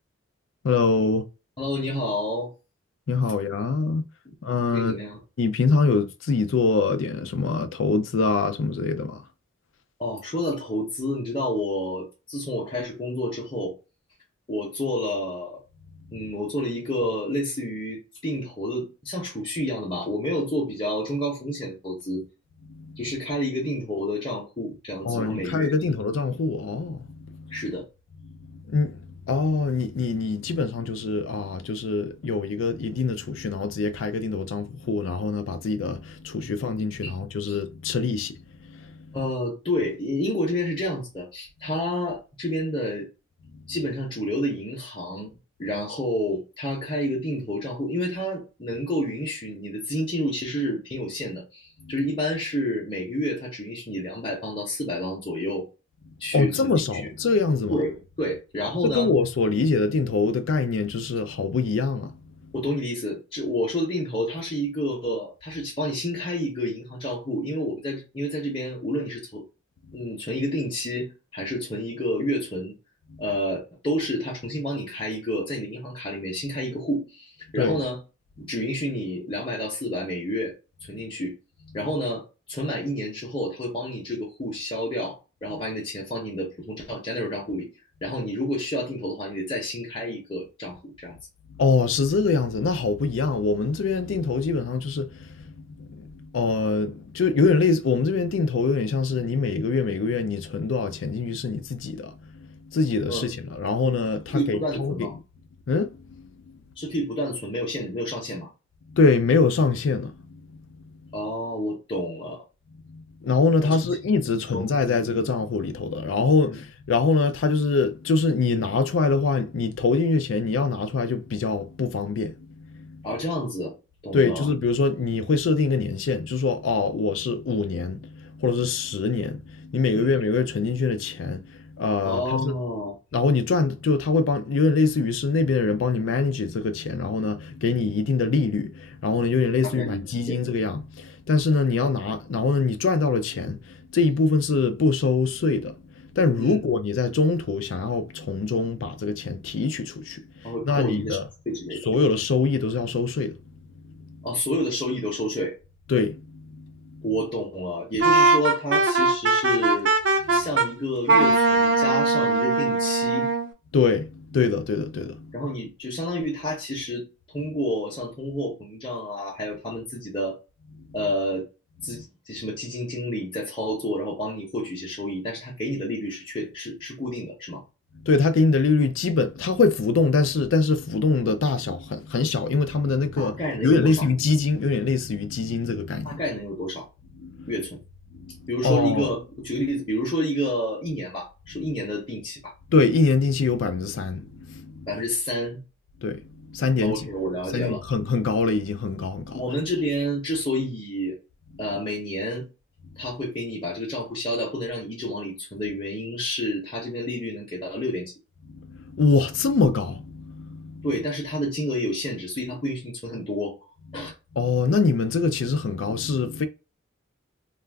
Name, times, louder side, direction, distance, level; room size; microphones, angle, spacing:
voice 1, 0.6-1.2 3.1-4.0 4.4-4.9 5.4-9.2 25.0-27.0 27.3-27.6 28.7-29.0 29.3-38.3 38.7-38.9 56.3-57.7 58.8-62.1 77.6-77.8 91.6-96.1 96.3-102.1 102.7-105.1 105.7-106.3 108.9-110.1 112.9-122.3 122.7-123.0 124.1-131.5 131.7-132.6 133.1-151.2 151.9-153.4 155.9-156.4 156.9-157.0 163.7-165.4 178.0-186.2 187.2-187.5 188.2-188.3 188.6-189.1 192.7-194.9 196.0-196.2 196.5-197.0 197.5-199.4 208.8-210.9 214.0-214.1 214.4-216.5, left 4 dB, 85° left, 0.4 m, -24 dB
voice 2, 1.6-2.5 4.2-4.3 4.7-5.2 10.0-13.7 14.5-15.6 16.1-22.2 23.0-25.9 27.5-27.8 36.4-36.5 37.0-37.2 37.5-37.6 39.1-43.1 43.7-45.3 45.6-55.7 56.2-57.1 57.7-59.1 62.5-69.4 69.9-72.7 73.2-78.0 78.4-80.5 80.9-81.4 81.7-82.2 82.5-87.7 88.0-91.2 103.1-103.3 104.3-105.1 106.8-108.5 111.1-112.4 113.6-114.0 114.5-115.0 116.5-116.6 123.0-123.7 124.0-124.5 129.9-130.1 132.0-133.0 139.6-140.4 146.4-146.6 150.4-151.2 151.5-151.8 154.2-155.5 157.0-159.9 160.3-163.3 165.3-167.1 167.3-170.4 170.9-171.4 171.8-177.6 183.2-184.0 186.0-186.8 187.5-187.8 188.5-192.5 194.9-195.6 196.8-197.8 199.3-201.2 201.6-202.5 203.0-208.1 210.8-213.6 213.9-214.1, left 1 dB, 25° left, 0.8 m, -29 dB
Wind instrument woodwind instrument, 158.0-160.7 161.1-163.5, right 3 dB, 65° right, 0.6 m, -20 dB
2.4 x 2.1 x 3.3 m
head